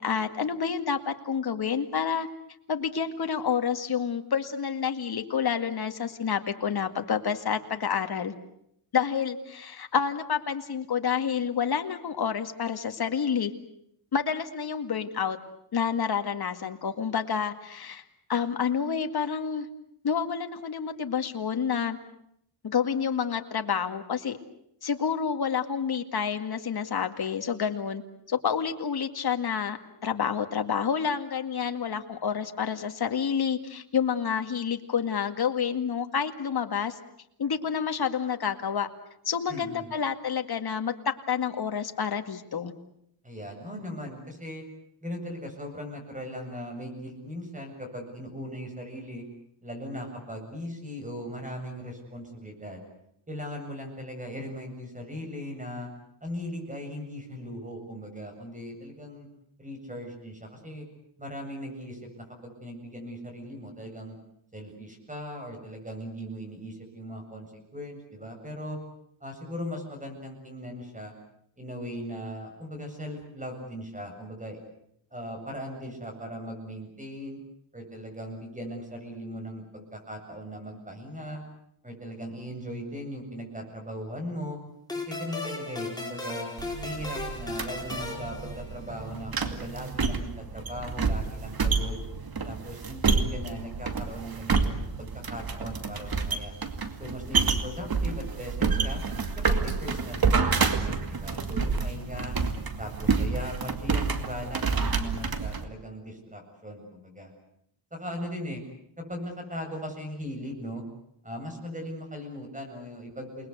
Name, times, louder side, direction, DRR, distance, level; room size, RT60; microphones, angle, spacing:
voice 1, 0.0-2.3 2.7-8.3 8.9-13.5 14.1-15.4 15.7-18.0 18.3-19.7 20.0-22.0 22.6-24.4 24.8-28.0 28.3-29.8 30.0-37.0 37.4-38.9 39.3-42.7, left 7 dB, 50° left, 7 dB, 2.2 m, -29 dB
voice 2, 39.5-39.9 43.2-44.7 45.0-49.2 49.6-52.8 53.3-55.9 56.2-59.3 59.6-60.9 61.2-64.2 64.5-68.8 69.2-71.1 71.6-74.6 75.1-77.4 77.7-81.4 81.8-84.6 84.9-86.5 86.8-92.0 92.4-96.5 97.0-99.0 99.5-102.4 102.8-107.3 107.9-108.6 109.0-110.8 111.2-113.5, equal, 15° right, 4 dB, 7.8 m, -39 dB
sound 1, 84.9-89.3, left 2 dB, 10° left, 5.1 m, -36 dB
sound 2, 86.6-105.6, right 5 dB, 45° right, 2.4 m, -29 dB
29.0 x 21.0 x 8.2 m, 0.75 s
wide cardioid pair, 115°, 48 cm